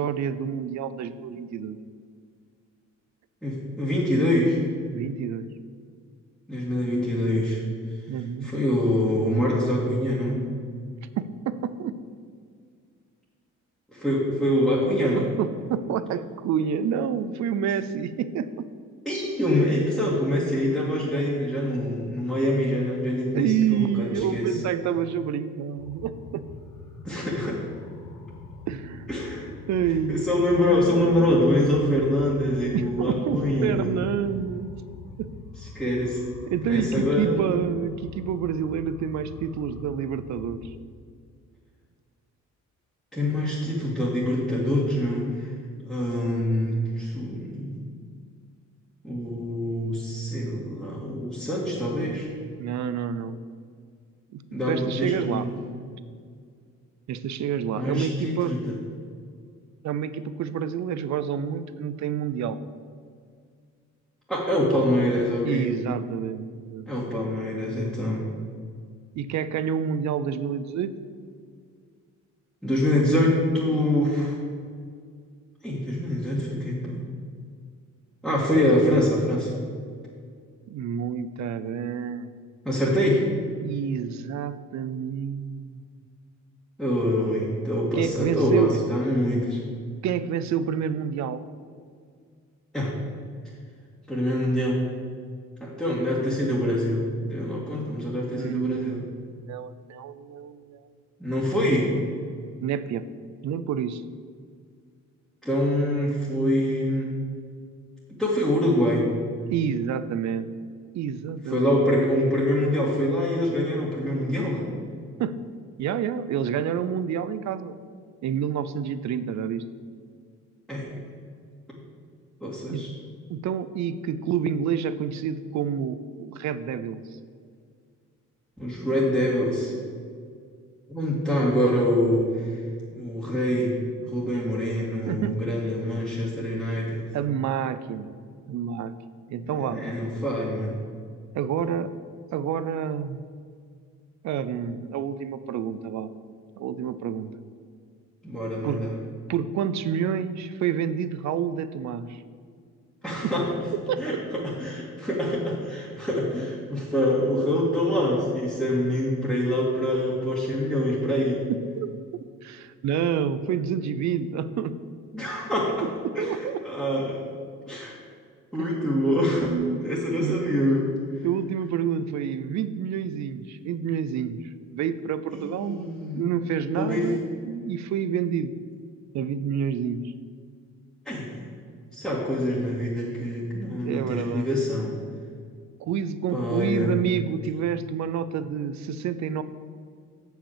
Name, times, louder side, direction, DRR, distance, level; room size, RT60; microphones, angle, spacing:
voice 1, 0.0-1.8 4.9-5.5 8.1-8.5 11.2-12.0 15.0-18.7 23.3-26.4 28.7-29.1 29.7-30.2 30.8-31.5 32.7-34.7 35.2-35.3 36.5-40.6 52.6-53.4 54.3-55.5 57.1-58.5 59.8-62.6 65.4-67.1 69.2-70.9 80.7-82.3 83.6-85.8 87.9-88.7 90.0-91.4 98.3-99.0 99.5-100.8 102.6-103.1 103.4-104.0 109.5-110.5 110.9-111.8 115.2-115.4 115.8-117.7 118.2-119.6 122.7-122.9 123.3-127.0 135.1-135.4 137.1-138.1 138.5-138.9 139.3-139.8 141.3-141.9 142.3-143.2 144.2-146.1 146.6-147.3 148.6-148.9 149.3-152.2 153.2-153.3 153.9-154.2 161.8-161.9 162.4-164.8 166.0-166.6 168.6-168.8 169.5-169.8 170.2-170.6 171.2-174.4 174.7-177.2 177.4-178.5 179.1-180.0 183.8-184.5 185.8-189.4, right 8 dB, 65° right, 14 dB, 0.6 m, -28 dB
voice 2, 3.4-4.6 6.5-7.6 8.4-10.4 13.9-15.3 19.1-24.6 27.0-27.6 29.1-29.4 30.1-34.0 35.7-36.2 36.6-37.5 43.1-45.5 45.8-47.8 49.0-52.3 54.5-55.6 57.7-58.6 64.3-65.7 66.9-68.3 72.6-74.4 75.6-77.1 78.2-79.5 82.6-83.2 86.8-89.6 92.7-92.9 94.1-94.8 95.6-99.0 101.2-101.9 105.4-107.1 108.2-109.1 111.5-114.8 120.7-120.9 122.4-122.9 128.6-129.7 130.9-132.6 132.9-133.8 134.1-137.0 139.5-140.8 148.2-148.9 153.0-153.4 154.0-154.2 154.4-161.4 165.1-165.8 166.1-167.2 167.7-167.9 168.5-169.5 169.8-170.8 175.3-176.3 176.7-177.1 181.1-181.4 181.9-185.0 186.3-186.9, left 1 dB, ahead, -8 dB, 2.2 m, -25 dB
sound 1, 25.7-40.7, left 3 dB, 85° left, 1.1 m, -43 dB
7.1 x 5.8 x 7.3 m, 2.1 s
cardioid pair, 90°, 30 cm